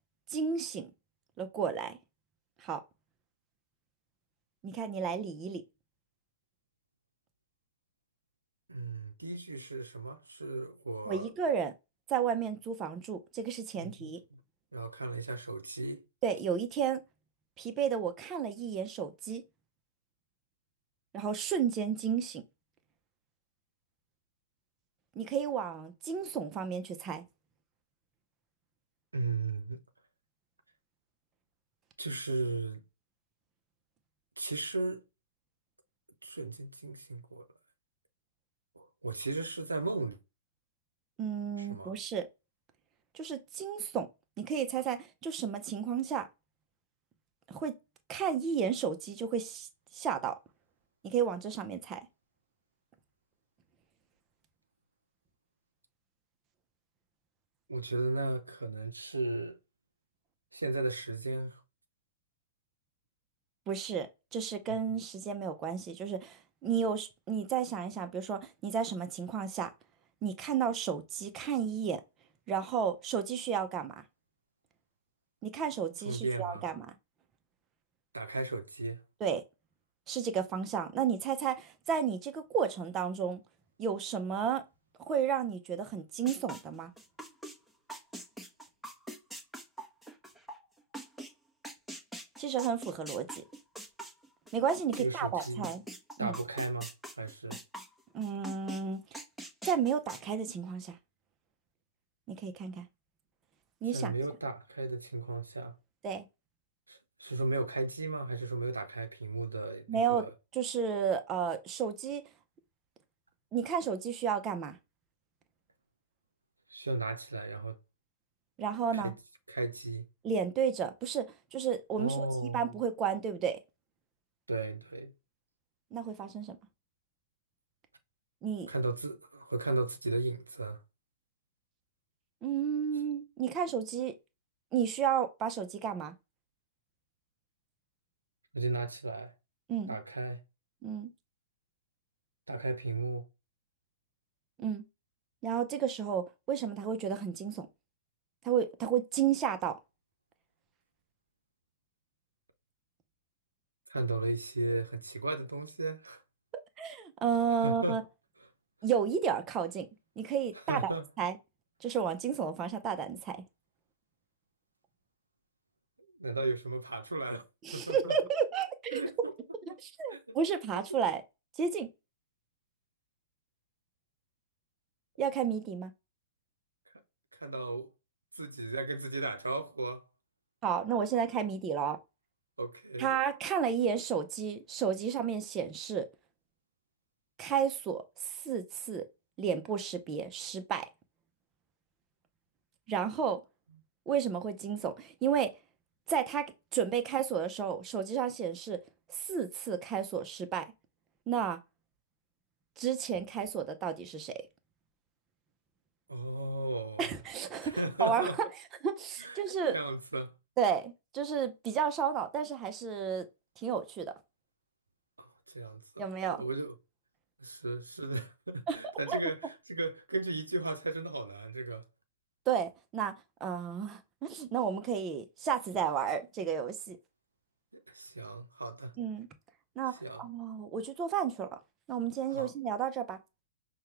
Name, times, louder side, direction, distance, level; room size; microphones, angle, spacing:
voice 1, 0.3-0.9 1.4-2.0 2.6-2.8 4.6-5.6 11.1-11.7 12.1-14.2 16.2-17.0 17.6-19.4 21.1-22.4 25.2-27.2 41.2-42.3 43.1-44.1 44.4-46.3 47.5-47.7 48.1-49.7 49.9-50.4 51.0-52.0 63.7-69.7 70.2-72.0 72.5-73.9 75.4-77.0 79.2-79.4 80.1-83.4 83.8-84.6 85.1-86.9 92.4-93.4 94.5-95.8 96.2-96.4 98.1-99.0 99.6-101.0 102.3-102.9 103.8-104.1 106.0-106.2 109.9-110.3 110.5-112.2 113.5-114.8 118.6-119.1 120.2-123.6 125.9-126.6 128.4-128.7 132.4-134.1 134.7-136.1 139.7-140.0 140.8-141.1 144.6-144.8 145.4-147.7 148.4-149.8 156.8-158.0 158.8-159.9 160.2-160.9 161.2-161.4 161.8-163.4 167.6-169.0 169.7-171.2 171.6-171.9 175.2-175.9 180.6-182.0 183.0-186.1 187.4-189.1 189.4-190.9 192.9-193.4 194.1-195.5 196.1-198.8 199.1-200.7 201.3-201.6 202.8-204.4 207.0-208.5 208.8-209.8 210.6-213.3 213.6-214.1 216.0-216.4 218.7-218.8 219.1-219.2 222.5-223.1 223.4-227.0 229.0-229.3 229.8-231.6 231.9-233.2, right 7 dB, 30° right, 0.6 m, -32 dB
voice 2, 8.7-11.2 13.8-14.4 14.7-16.0 29.1-29.8 32.0-32.8 34.4-35.0 36.2-37.4 38.8-40.2 41.6-41.9 57.7-59.5 60.5-61.6 76.0-76.6 78.1-79.0 95.0-95.7 96.2-96.9 97.2-97.6 103.9-105.7 106.9-110.3 116.7-117.8 118.9-119.1 119.5-120.0 122.0-122.6 124.5-125.1 128.7-130.8 138.5-139.3 139.9-140.4 142.5-143.2 153.9-156.2 157.6-158.0 160.7-161.1 166.2-167.4 167.7-168.1 168.9-169.3 170.1-170.2 177.3-177.9 178.3-180.0 182.6-183.1 206.1-207.1 207.6-208.4 209.2-210.3 215.2-215.8 216.2-216.7 217.4-221.8 227.9-228.9 230.0-230.2 232.3-232.5, right 2 dB, 85° right, 0.6 m, -35 dB
sound 1, 86.3-87.5 87.9-91.3 91.6-95.0 95.4-97.9 98.2-98.8 99.1-100.2, right 1 dB, ahead, 0.8 m, -43 dB
5.6 x 2.3 x 3.0 m
figure-of-eight pair, 105°, 0 cm